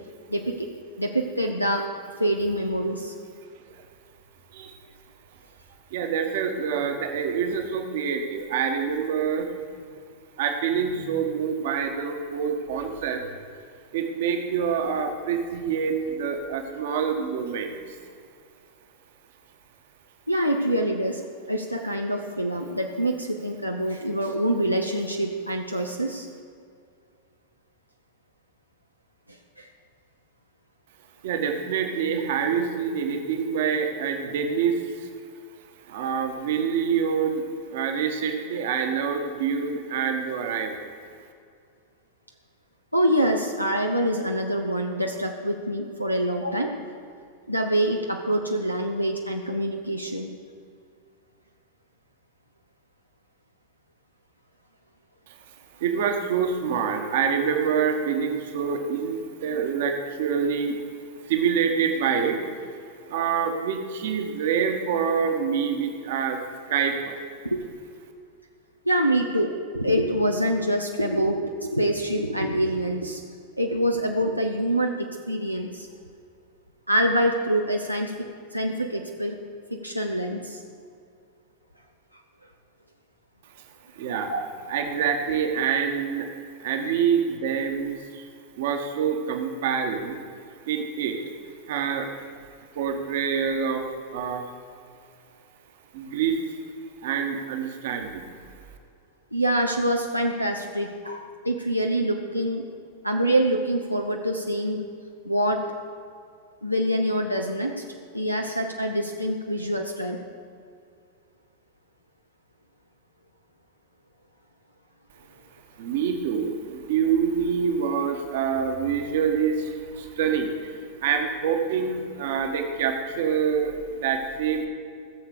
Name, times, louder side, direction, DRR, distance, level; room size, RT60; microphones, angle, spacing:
voice 1, 0.3-0.7 1.0-1.9 2.2-3.1 6.2-6.3 20.3-26.3 29.6-29.7 42.9-46.8 47.5-50.3 67.4-67.6 68.9-73.2 73.6-75.9 76.9-79.4 79.7-80.6 84.3-84.4 99.3-102.6 103.0-104.8 105.2-105.6 106.6-107.8 108.1-110.2, right 1 dB, 90° right, 1 dB, 0.8 m, -25 dB
voice 2, 5.9-9.5 10.4-13.2 13.9-17.9 31.2-35.1 35.9-40.9 55.3-55.4 55.8-60.8 61.2-62.7 63.1-66.4 66.7-67.2 83.9-84.3 84.7-86.3 86.6-88.3 88.6-90.2 90.7-91.2 91.7-92.1 92.7-93.8 94.1-94.5 95.9-96.4 97.0-98.3 115.8-124.7, right 7 dB, 55° right, 5 dB, 1.5 m, -26 dB
16.5 x 7.2 x 6.7 m, 2.3 s
figure-of-eight pair, 90°, 0 cm